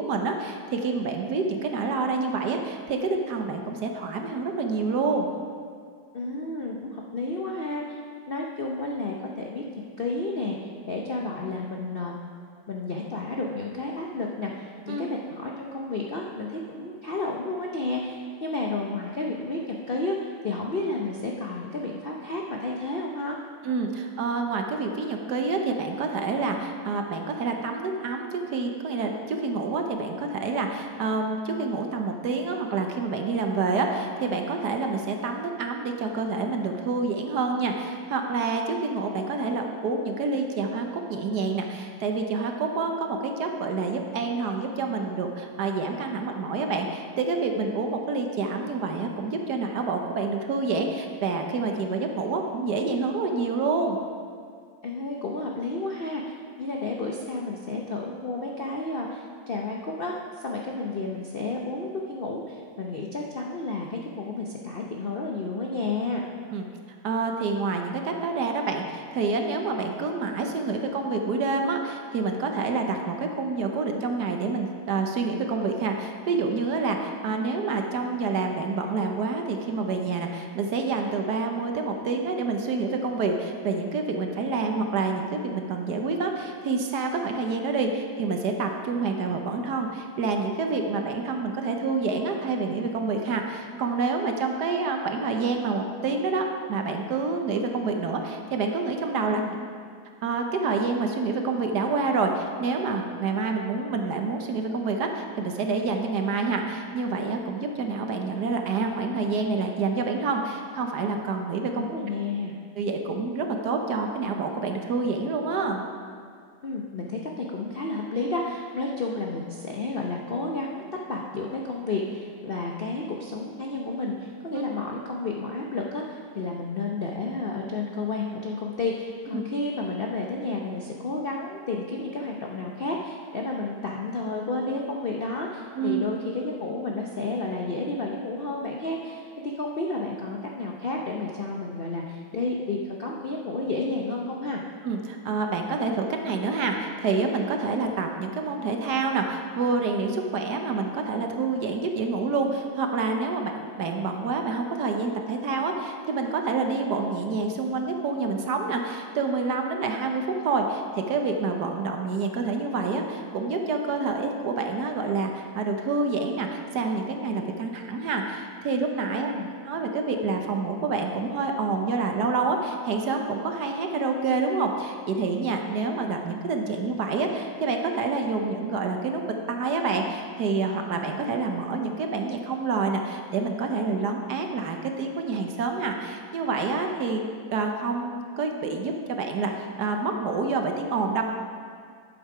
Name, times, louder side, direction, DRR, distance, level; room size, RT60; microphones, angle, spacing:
voice 1, 0.0-5.3 14.9-15.1 23.6-54.0 66.5-66.7 67.0-99.4 100.2-111.9 112.8-115.8 124.5-124.7 129.3-129.5 135.8-136.0 144.8-169.3 169.6-187.2 187.5-189.5 189.8-191.2, right 4 dB, 65° right, 4 dB, 1.3 m, -27 dB
voice 2, 6.1-8.0 8.3-9.6 10.0-12.1 12.7-23.4 54.8-66.2 99.1-99.6 111.8-112.5 116.6-144.6 169.1-169.5, left 3 dB, 80° left, -1 dB, 0.5 m, -31 dB
11.0 x 7.5 x 4.9 m, 2.1 s
omnidirectional pair, 2.1 m